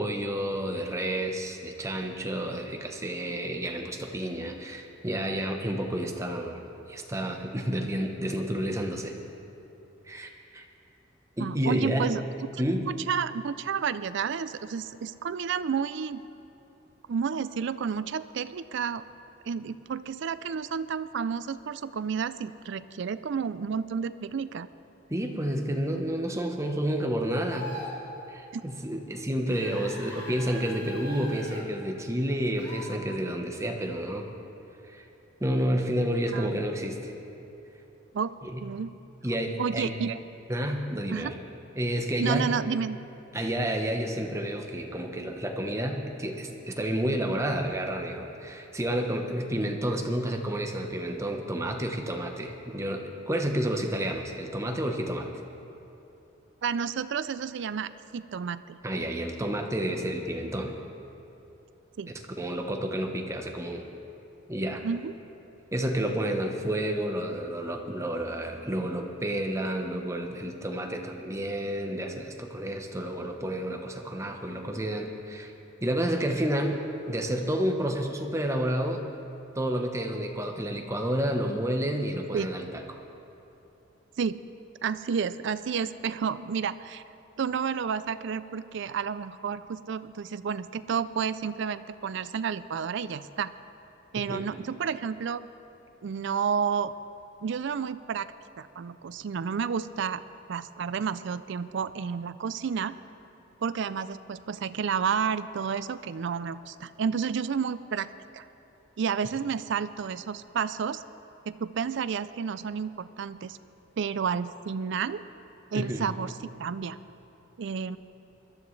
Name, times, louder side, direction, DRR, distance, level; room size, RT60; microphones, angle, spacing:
voice 1, 0.0-6.6 6.9-9.1 10.1-10.7 11.4-12.1 12.6-12.9 25.1-27.8 28.3-34.3 34.9-35.1 35.4-37.1 38.4-38.6 39.2-40.0 40.5-41.3 41.7-42.5 43.3-55.3 58.8-60.8 62.3-63.9 64.5-64.8 65.7-75.5 75.8-76.8 77.1-79.0 79.5-83.0 94.1-94.5 115.7-116.1, right 1 dB, 15° right, 3 dB, 0.9 m, -30 dB
voice 2, 11.4-12.2 12.5-12.6 12.9-16.2 17.1-19.0 19.5-24.7 28.5-28.6 36.3-36.5 38.1-38.3 38.6-38.9 39.6-40.2 41.1-41.3 42.2-43.0 56.6-58.8 62.0-62.1 64.8-65.2 82.3-82.5 84.2-84.4 84.8-87.0 87.4-93.5 94.1-95.4 96.0-96.9 97.4-100.2 100.5-103.0 103.6-108.4 109.0-111.0 111.5-113.6 114.0-115.2 115.7-117.0 117.6-118.0, right 6 dB, 65° right, 14 dB, 0.4 m, -31 dB
sound 1, 27.5-27.9 29.5-31.6 32.5-32.9, left 1 dB, 20° left, 2.8 m, -41 dB
21.0 x 13.0 x 3.2 m, 2.9 s
head